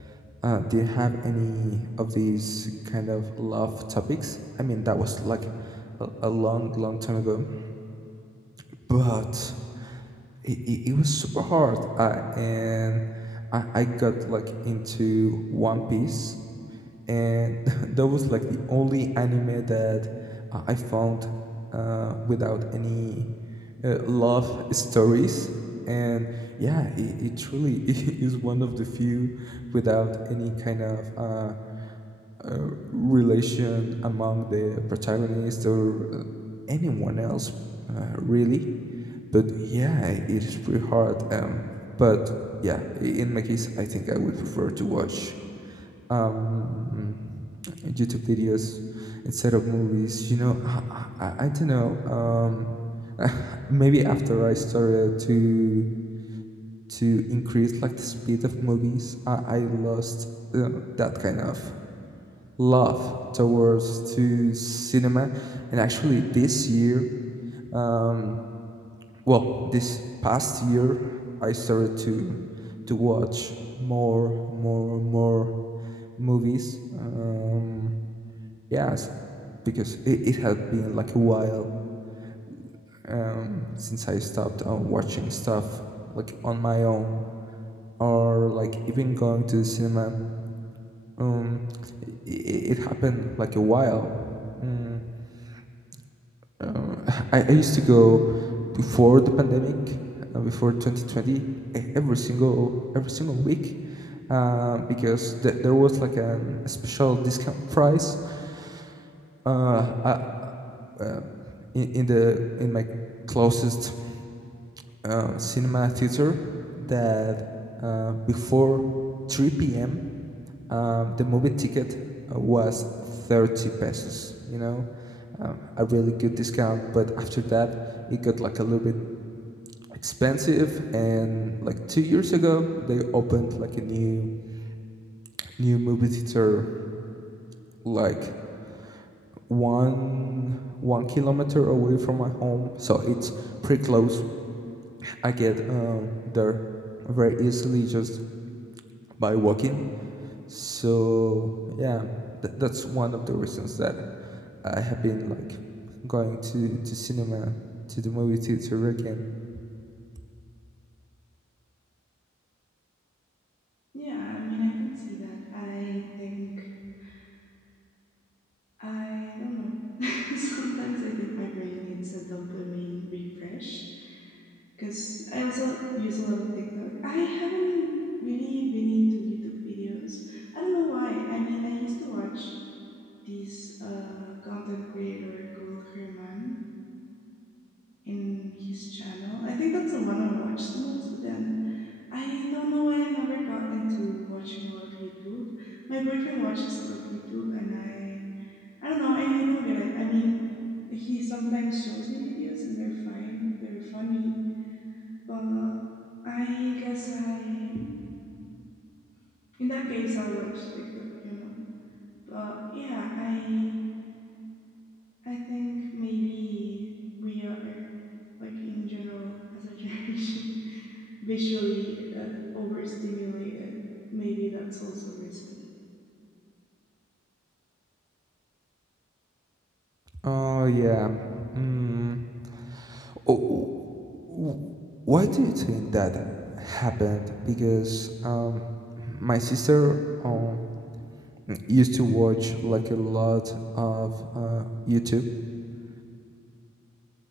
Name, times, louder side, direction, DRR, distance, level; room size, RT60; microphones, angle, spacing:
voice 1, 0.4-5.4 6.0-7.5 8.9-9.5 9.8-10.0 10.4-13.0 13.3-16.3 17.1-20.0 20.5-21.3 21.7-23.2 23.8-25.5 25.9-26.3 26.6-31.5 32.4-36.2 36.7-37.5 37.9-38.6 39.3-41.6 42.0-42.2 42.6-45.3 46.1-52.7 53.2-55.8 56.9-60.1 60.5-61.7 62.6-67.1 67.7-68.4 69.3-72.4 72.9-75.5 76.2-77.9 78.7-79.1 79.7-81.7 83.0-85.8 86.1-87.2 88.0-90.1 91.2-91.6 92.1-94.1 94.6-95.0 96.6-100.0 100.3-101.4 101.7-108.9 109.4-110.2 111.0-111.3 111.7-112.8 113.3-114.2 115.0-116.4 116.9-117.4 117.8-118.8 119.3-120.0 120.7-122.0 122.3-122.8 123.3-124.8 125.4-127.7 128.1-128.9 129.9-134.3 135.6-136.6 137.8-138.3 139.5-144.2 145.0-146.1 146.3-146.6 147.1-148.1 149.2-149.8 150.5-152.1 152.6-154.0 154.6-155.6 156.0-157.5 158.0-159.2 230.2-232.2 232.7-233.7 234.3-234.7 235.1-236.2 236.6-238.6 239.0-239.9 240.2-240.6 241.5-245.2, right 1 dB, 20° right, 8 dB, 0.7 m, -24 dB
voice 2, 163.9-166.7 167.0-167.3 168.8-169.7 170.0-174.3 174.8-182.6 183.2-186.6 188.0-198.2 198.8-200.4 200.9-204.4 205.3-205.8 206.2-207.9 209.6-211.6 212.3-213.7 215.2-216.9 217.2-217.9 218.4-223.8 224.1-225.6, equal, 35° left, -5 dB, 1.6 m, -31 dB
22.0 x 7.7 x 7.5 m, 2.7 s
head